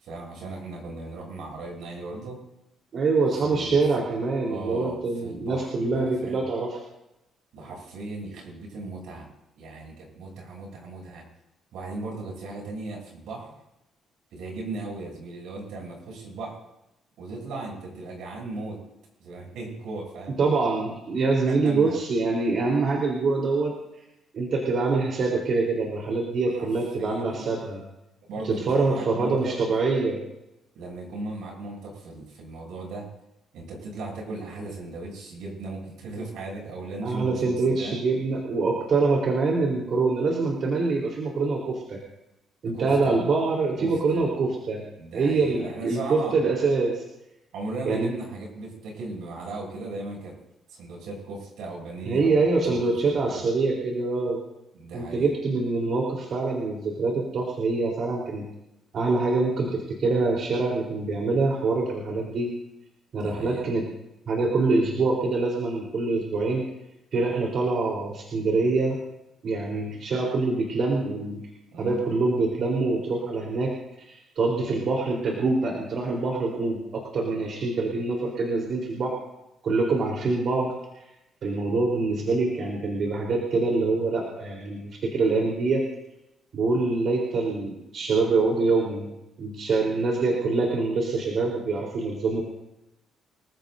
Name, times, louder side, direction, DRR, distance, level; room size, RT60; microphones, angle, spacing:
voice 1, 0.0-2.4 3.2-4.0 4.4-6.4 7.5-9.3 9.6-11.2 11.7-13.5 14.3-16.6 17.2-18.8 19.2-20.3 21.5-21.9 26.5-26.7 27.0-27.5 28.3-29.6 30.7-33.1 33.5-38.0 42.7-43.2 43.8-44.2 45.0-46.3 47.5-50.3 50.7-53.5 54.7-55.3 63.2-63.7 71.7-72.0, right 2 dB, 85° right, -1 dB, 7.7 m, -37 dB
voice 2, 2.9-6.8 20.4-23.7 24.3-27.8 28.4-30.2 37.0-42.0 42.6-44.8 45.1-47.0 47.9-48.1 52.0-54.4 54.9-58.4 58.9-62.5 63.1-63.8 64.3-66.7 67.1-69.0 69.4-71.4 71.8-79.2 79.6-81.0 81.4-85.9 86.5-89.1 89.4-92.4, right 3 dB, 60° right, -2 dB, 3.8 m, -25 dB
27.5 x 15.5 x 2.7 m, 0.88 s
cardioid pair, 90°, 0 cm